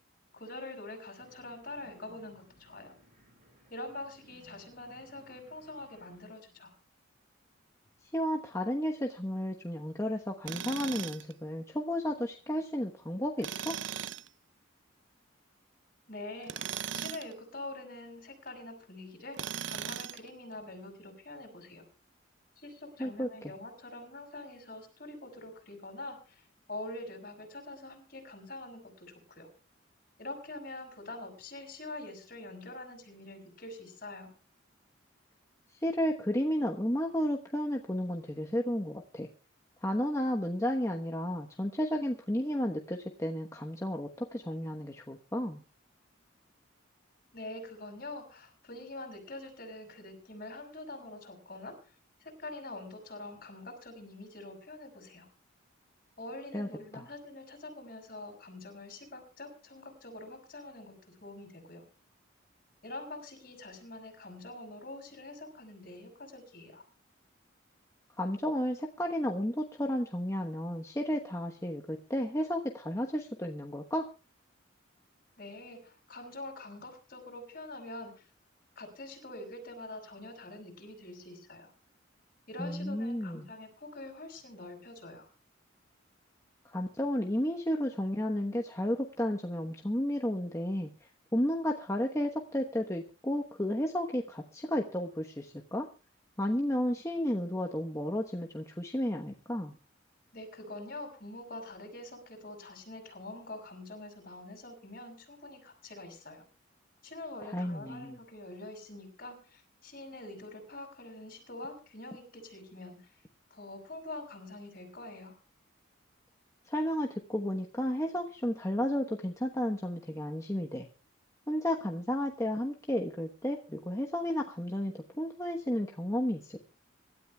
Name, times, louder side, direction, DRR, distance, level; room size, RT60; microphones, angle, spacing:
voice 1, 0.3-2.9 3.7-6.7 16.1-19.4 19.7-21.8 22.6-29.5 30.2-34.3 47.3-51.9 52.2-55.3 56.2-61.8 62.8-66.8 75.4-78.3 78.8-81.7 82.5-85.3 100.3-106.4 107.0-113.2 113.5-115.4, left 2 dB, 45° left, 5 dB, 6.1 m, -45 dB
sound 1, 1.2-6.2, equal, 35° right, 7.5 m, -61 dB
voice 2, 8.0-13.8 23.0-23.3 35.7-39.3 39.8-45.6 56.5-56.7 56.9-57.1 68.2-74.1 82.6-83.5 86.6-90.9 91.3-95.9 96.4-99.7 107.4-108.2 116.7-120.9 121.5-126.6, equal, 15° left, 2 dB, 1.1 m, -32 dB
Tools, 10.5-11.3 13.4-14.3 16.4-17.3 19.3-20.3, right 9 dB, 60° right, 0.6 m, -38 dB
25.5 x 13.0 x 2.3 m, 0.35 s
head